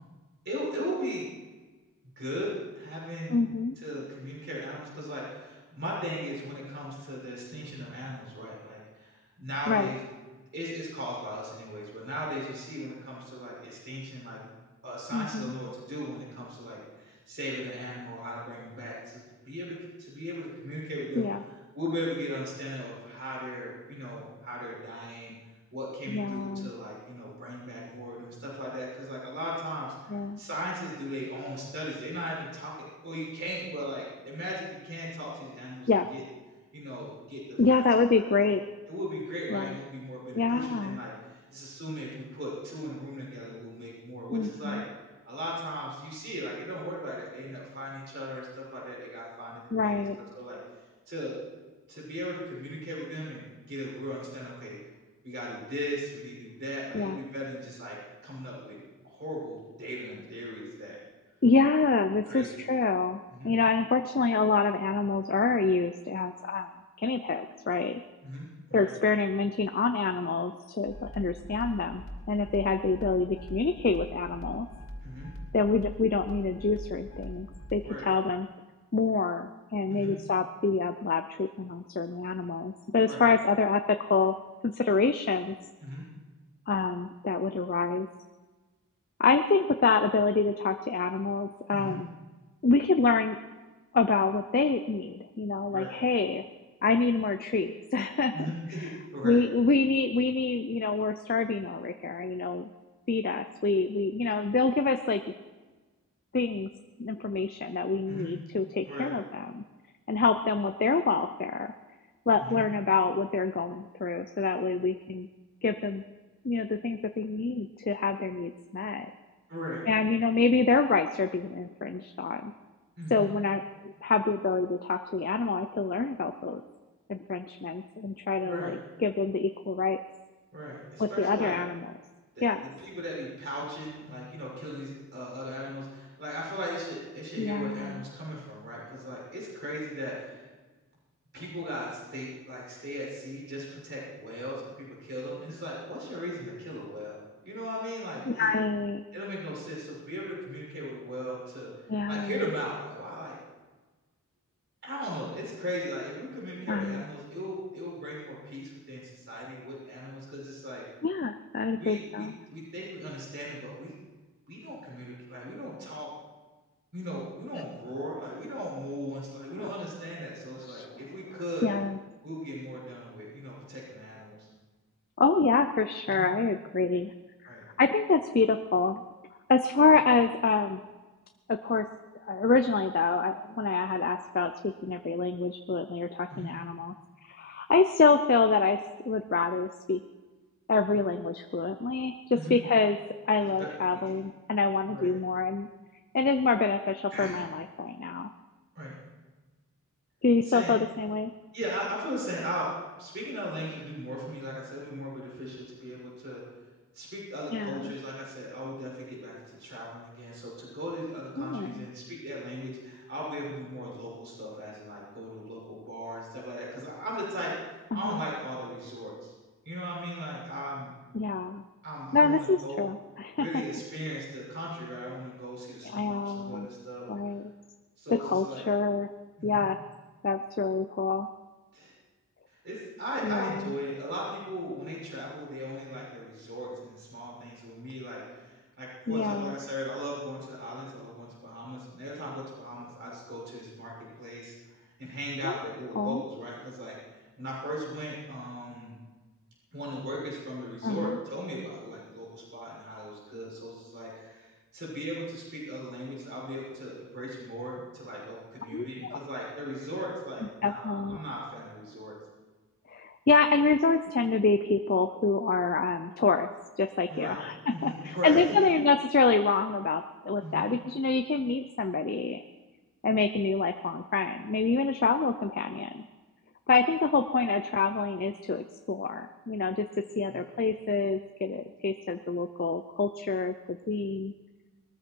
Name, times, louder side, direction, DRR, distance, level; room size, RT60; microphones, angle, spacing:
voice 1, 0.4-1.3 2.0-3.4 3.8-10.0 10.5-14.4 14.8-21.4 21.7-25.3 25.7-36.2 36.7-37.8 38.1-38.5 38.9-44.8 45.3-50.0 50.3-50.6 51.1-51.4 51.9-54.8 55.2-58.0 58.2-58.8 59.1-61.0 62.3-62.5 63.3-63.5 68.2-68.9 75.0-75.3 77.8-78.1 79.9-80.1 83.0-83.2 85.8-86.0 91.7-92.0 95.7-95.9 98.3-99.4 108.1-108.3 108.8-109.1 112.3-112.6 119.5-119.8 123.0-123.3 128.4-128.7 130.5-131.6 132.3-132.5 132.8-140.5 141.3-148.5 149.1-151.7 152.1-153.4 154.8-160.8 161.8-163.9 164.5-166.1 166.9-171.7 172.2-174.5 176.1-176.3 177.4-177.6 186.3-186.5 192.3-192.6 193.4-194.1 194.9-195.1 197.1-197.4 198.7-199.0 200.5-200.8 201.5-202.7 203.0-206.4 206.9-219.3 219.6-221.0 221.8-222.8 223.3-227.0 228.0-228.6 229.4-229.7 231.7-231.9 232.5-248.9 249.7-262.2 267.1-267.4 267.7-268.4 270.4-270.7 280.3-280.4, equal, 50° right, -4 dB, 6.6 m, -38 dB
voice 2, 3.3-3.8 9.7-9.9 15.1-15.5 21.2-21.4 26.1-26.7 30.1-30.4 35.9-36.1 37.6-38.6 39.5-39.8 40.3-41.0 44.3-44.8 49.7-50.2 56.9-57.2 61.4-66.7 67.0-68.0 68.7-72.0 72.3-74.7 75.5-78.5 78.9-84.4 84.6-85.5 86.7-88.1 89.2-92.1 92.6-93.4 93.9-96.4 96.8-98.9 99.2-102.7 103.1-105.2 106.3-106.7 107.0-109.6 110.1-111.7 112.3-115.3 115.6-116.0 116.4-119.1 119.9-122.5 123.1-126.6 127.1-130.0 131.0-131.9 132.4-132.6 137.4-138.0 148.3-149.0 151.9-152.3 156.7-157.0 161.0-162.4 170.7-170.9 171.6-172.0 175.2-177.1 177.4-179.0 179.5-180.8 181.5-181.9 182.2-186.9 187.2-188.8 189.1-190.0 190.7-193.0 193.2-195.7 196.1-198.3 200.2-201.3 207.5-207.9 211.4-211.8 217.9-218.2 221.1-221.6 222.1-223.5 225.9-226.7 227.1-227.5 228.1-229.1 229.4-229.8 230.2-231.3 233.2-233.7 239.1-239.5 245.4-245.6 246.0-246.2 250.8-251.2 258.7-258.8 259.1-259.2 260.6-261.2 262.9-266.5 266.8-272.4 273.0-276.0 276.7-284.3, left 4 dB, 40° left, 8 dB, 0.5 m, -27 dB
sound 1, 70.8-77.7, equal, 65° left, 2.6 m, -43 dB
21.0 x 14.0 x 4.6 m, 1.2 s
head